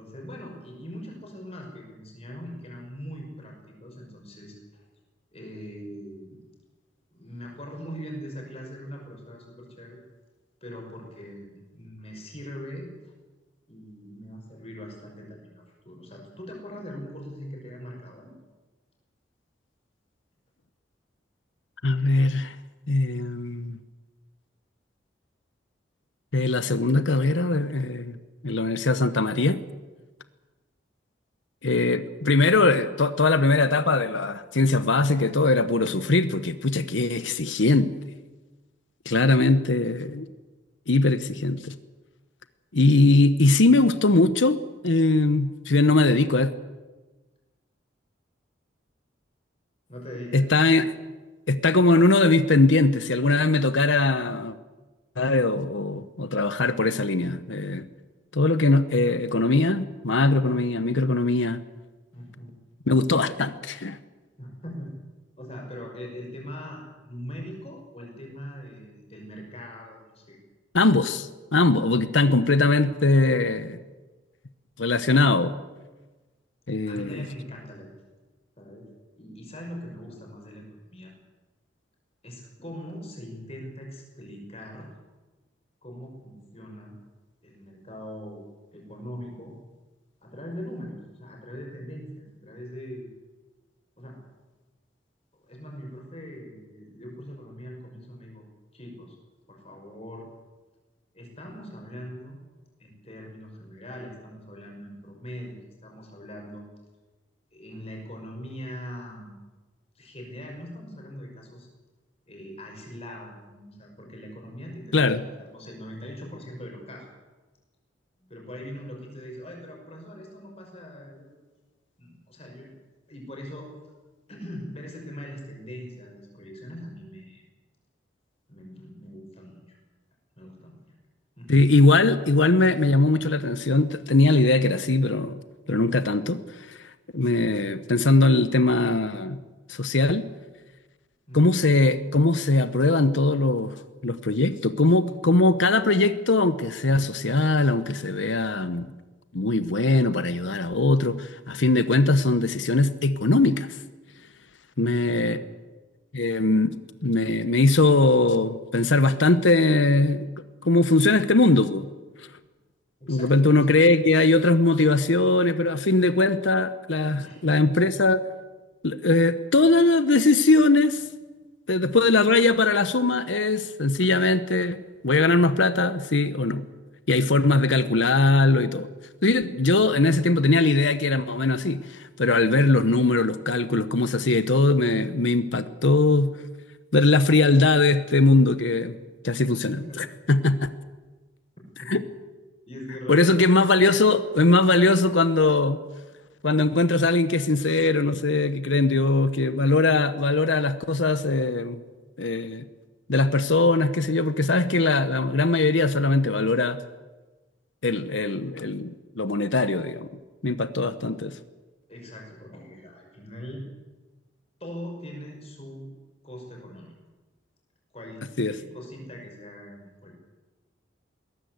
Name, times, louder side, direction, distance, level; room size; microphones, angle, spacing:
voice 1, 0.0-4.8 5.3-6.4 7.1-10.0 10.6-13.1 13.7-18.3 49.9-50.6 62.1-62.5 64.4-64.9 65.4-70.4 76.9-78.0 78.6-78.9 79.2-80.7 80.9-81.1 82.2-84.9 85.8-87.0 87.4-88.4 88.7-89.5 90.2-93.1 94.0-94.2 95.3-98.4 98.7-99.2 99.5-100.2 101.1-102.4 102.8-106.6 107.5-109.4 109.9-111.7 112.3-117.1 118.2-121.3 122.0-122.7 123.1-123.7 124.3-127.4 128.5-129.8 130.4-130.8 131.4-131.7 141.3-141.7 154.7-155.4 163.0-163.8 167.2-167.8 189.7-190.0 191.8-192.0 192.7-193.4 194.8-195.0 211.9-213.7 214.6-215.9 216.2-216.9 217.9-220.1, equal, 30° left, 6.2 m, -41 dB
voice 2, 21.8-22.5 22.9-23.8 26.3-28.2 28.4-29.6 31.6-37.9 39.1-40.3 40.9-41.7 42.7-46.5 50.3-50.9 51.5-54.5 55.2-57.9 58.3-61.6 62.9-64.0 70.7-73.8 74.8-75.5 76.7-77.2 114.9-115.2 131.5-135.4 135.7-136.4 136.7-136.8 137.1-139.4 139.7-140.3 141.3-143.7 144.0-148.9 149.3-153.7 154.8-155.4 156.1-156.7 157.0-160.3 160.6-161.9 163.1-168.2 168.8-171.0 171.7-176.7 177.1-178.9 179.2-186.3 186.9-189.0 189.2-190.7 191.9-192.0 193.1-195.8 196.4-201.8 202.2-202.6 203.1-206.8 207.8-210.1 210.4-211.3 218.4-218.5, left 3 dB, 80° left, 1.0 m, -21 dB
21.5 x 18.0 x 8.0 m
head